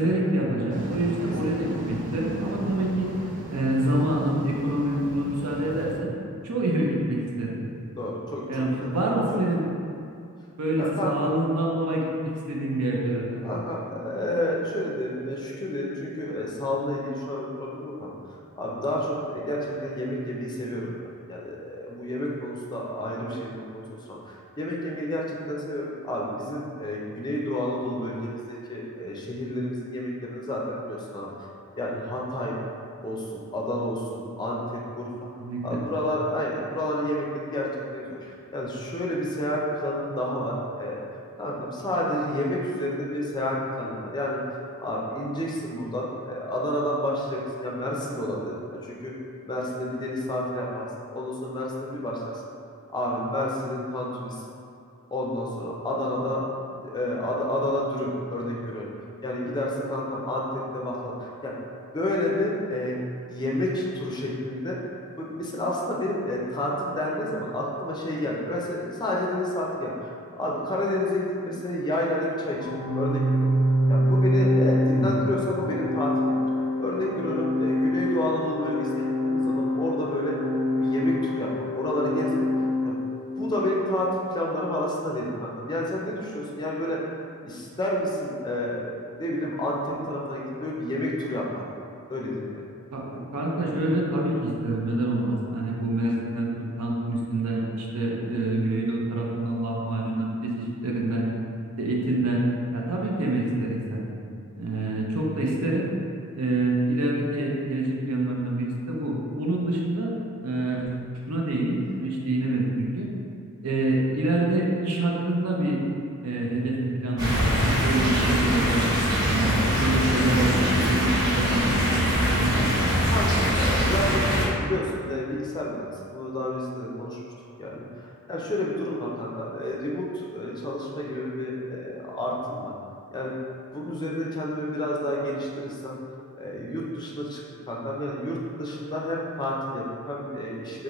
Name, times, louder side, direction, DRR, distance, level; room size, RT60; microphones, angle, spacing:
voice 1, 0.0-3.1 3.5-6.1 6.4-7.5 8.5-9.7 10.6-13.4 35.4-35.8 74.9-75.2 92.9-93.0 93.3-96.5 96.8-101.3 101.8-102.4 102.7-104.1 104.6-105.9 106.3-110.1 110.4-110.9 111.3-113.1 113.6-115.8 116.2-118.8 119.2-122.7, right 1 dB, 80° right, -2 dB, 0.6 m, -26 dB
sound 1, 0.7-6.0, right 1 dB, 35° right, 0.5 m, -34 dB
voice 2, 8.0-8.9 9.3-9.7 10.8-11.3 13.4-18.1 18.6-21.0 21.3-31.3 31.8-32.6 33.0-35.1 35.6-37.7 37.9-41.0 41.4-44.4 44.8-49.1 49.5-52.2 52.9-54.4 55.1-56.4 56.8-58.9 59.2-61.5 61.9-63.0 63.3-64.8 65.2-72.6 73.0-73.5 73.9-76.4 76.8-80.4 80.8-83.0 83.4-87.2 87.4-88.9 89.2-91.6 92.1-92.6 123.1-127.2 127.6-132.7 133.1-133.3 133.7-136.0 136.4-137.4 137.7-140.8, left 1 dB, 20° left, -3 dB, 0.4 m, -30 dB
Organ, 72.6-83.4, left 1 dB, 80° left, 0.5 m, -25 dB
sound 2, 117.2-124.4, equal, 20° right, 0.9 m, -23 dB
3.7 x 2.9 x 3.0 m, 2.4 s
head